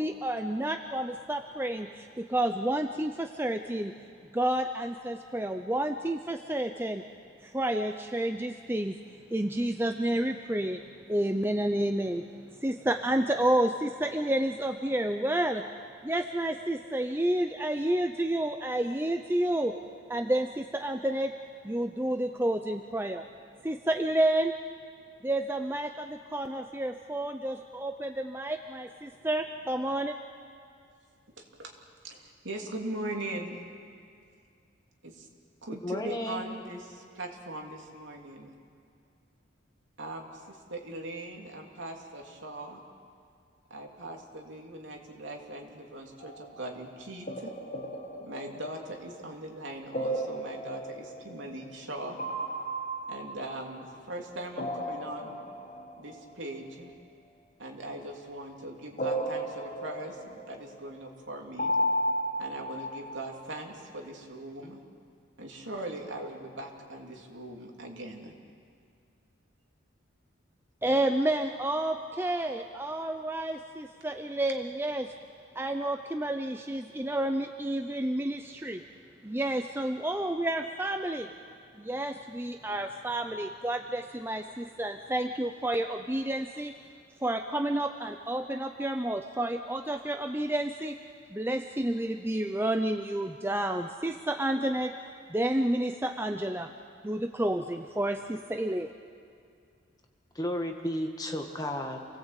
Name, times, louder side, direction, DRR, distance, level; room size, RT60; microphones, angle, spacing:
voice 1, 0.0-3.9 4.3-7.0 7.4-8.9 9.3-10.8 11.1-12.2 12.6-15.6 16.0-19.7 20.1-21.3 21.6-23.3 23.6-24.5 25.2-30.2 70.8-75.1 75.6-78.8 79.2-81.3 81.8-86.7 87.2-91.0 91.3-95.0 95.3-96.7 97.0-98.9, right 1 dB, 10° right, 6 dB, 0.6 m, -30 dB
voice 2, 31.4-31.7 32.0-33.6 35.0-35.3 35.6-38.5 40.0-42.8 43.7-47.5 48.2-52.2 53.1-55.4 56.0-56.9 57.6-61.7 62.4-64.8 65.4-68.3, right 1 dB, 75° right, 1 dB, 3.1 m, -40 dB
voice 3, 35.8-36.5 100.3-102.0, left 1 dB, 20° left, 3 dB, 1.6 m, -33 dB
sound 1, 46.2-46.7 47.3-49.3 49.9-51.9 52.2-54.2 54.6-56.3 59.0-60.8 61.6-63.6, equal, 40° left, 1.5 m, -34 dB
28.0 x 18.0 x 8.3 m, 2.3 s
head